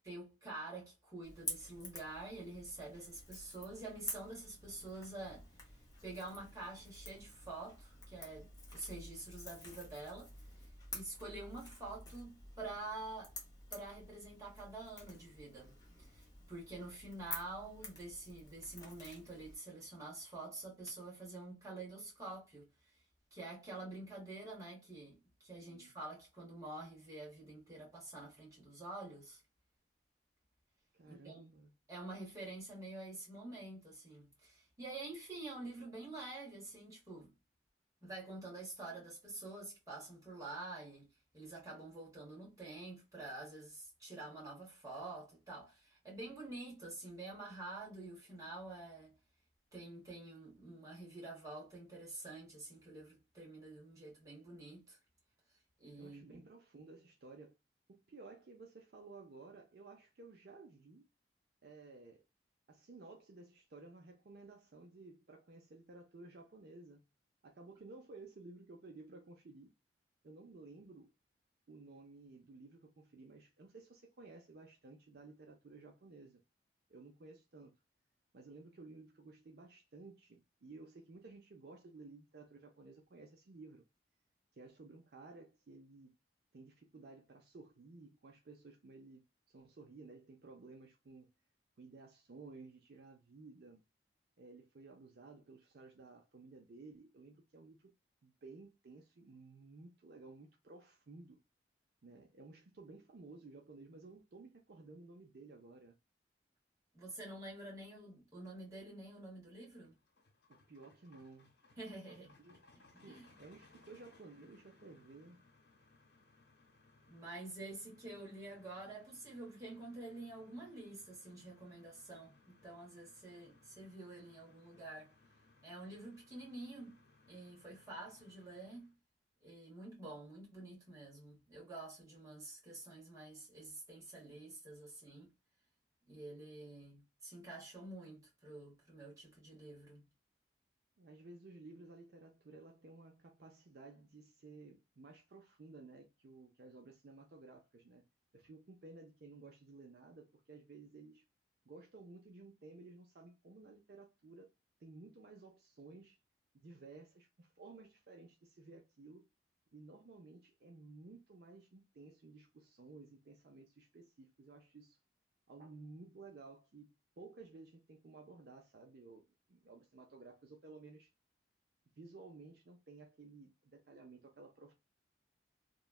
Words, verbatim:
tem o cara que cuida desse lugar e ele recebe essas pessoas, e a missão dessas pessoas é pegar uma caixa cheia de foto, que é os registros da vida dela, e escolher uma foto para para representar cada ano de vida. Porque no final desse, desse momento ali de selecionar as fotos, a pessoa vai fazer um caleidoscópio, que é aquela brincadeira, né, que, que a gente fala que quando morre vê a vida inteira passar na frente dos olhos. Então, é uma referência meio a esse momento, assim. E aí, enfim, é um livro bem leve, assim, tipo, vai contando a história das pessoas que passam por lá e eles acabam voltando no tempo pra, às vezes, tirar uma nova foto e tal. É bem bonito, assim, bem amarrado, e o final é tem, tem um- uma reviravolta interessante, assim, que o livro termina de um jeito bem bonito. Eu acho E bem profunda essa história. O pior é que você falou agora, eu acho que eu já vi é, a sinopse dessa história numa recomendação de para conhecer literatura japonesa. Acabou que não foi esse livro que eu peguei para conferir. Eu não lembro o nome do livro que eu conferi, mas eu não sei se você conhece bastante da literatura japonesa. Eu não conheço tanto. Mas eu lembro que eu li um livro que eu gostei bastante, e eu sei que muita gente que gosta de ler literatura japonesa conhece esse livro, que é sobre um cara que ele tem dificuldade para sorrir com as pessoas como ele não sorria, né? Ele tem problemas com, com ideações de tirar a vida. É, ele foi abusado pelos funcionários da família dele. Eu lembro que é um livro bem intenso e muito legal, muito profundo, né? É um escritor bem famoso japonês, mas eu não estou me recordando o nome dele agora. você não lembra nem o, o nome dele, nem o nome do livro? O pior que não. É um escritor japonês, deixa eu até ver. Mas esse que eu li agora é possível, porque eu encontrei ele em alguma lista, assim, de recomendação. Então, às vezes, você, você viu ele em algum lugar. É um livro pequenininho e foi fácil de ler e muito bom, muito bonito mesmo. Eu gosto de umas questões mais existencialistas, assim, e ele se encaixou muito pro, pro meu tipo de livro. Às vezes os livros, a literatura, ela tem uma capacidade de ser mais profunda, né, que, o, que as obras cinematográficas, né? Eu fico com pena de quem não gosta de ler nada, porque às vezes eles gostam muito de um tema, eles não sabem como na literatura tem muito mais opções diversas, com formas diferentes de se ver aquilo, e normalmente é muito mais intenso em discussões, em pensamentos específicos. Eu acho isso algo muito legal, que poucas vezes a gente tem como abordar, sabe? Ou, em obras cinematográficas, ou pelo menos visualmente não tem aquele detalhamento, aquela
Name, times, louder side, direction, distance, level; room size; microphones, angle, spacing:
voice 1, 0.0-5.5 6.0-10.3 10.9-13.3 13.7-15.8 16.1-22.7 23.3-29.4 31.0-31.4 31.9-37.3 38.0-49.1 49.7-55.0 55.8-56.4 106.9-109.9 111.8-112.4 113.1-113.3 117.1-125.1 125.6-127.0 127.3-128.9 129.4-135.3 136.1-140.1, right 2 dB, 20° right, 1.2 m, -48 dB
Crackle / Crack, 1.2-19.5, left 2 dB, 20° left, 0.8 m, -50 dB
voice 2, 25.6-25.9 30.9-31.8 55.9-57.6 57.9-61.0 61.6-62.2 62.7-67.0 67.4-69.7 70.2-71.1 71.7-76.4 76.9-77.7 78.3-83.8 84.5-86.2 86.5-91.3 91.8-93.8 94.4-97.9 98.2-101.4 102.0-105.9 110.5-111.5 112.4-112.7 113.0-115.4 141.0-148.0 148.3-151.2 151.7-154.5 154.8-156.2 156.5-159.2 159.7-165.0 165.5-171.1 172.0-174.7, right 3 dB, 60° right, 0.5 m, -55 dB
sound 1, 109.5-128.9, left 3 dB, 65° left, 0.9 m, -67 dB
3.0 x 2.2 x 2.3 m
head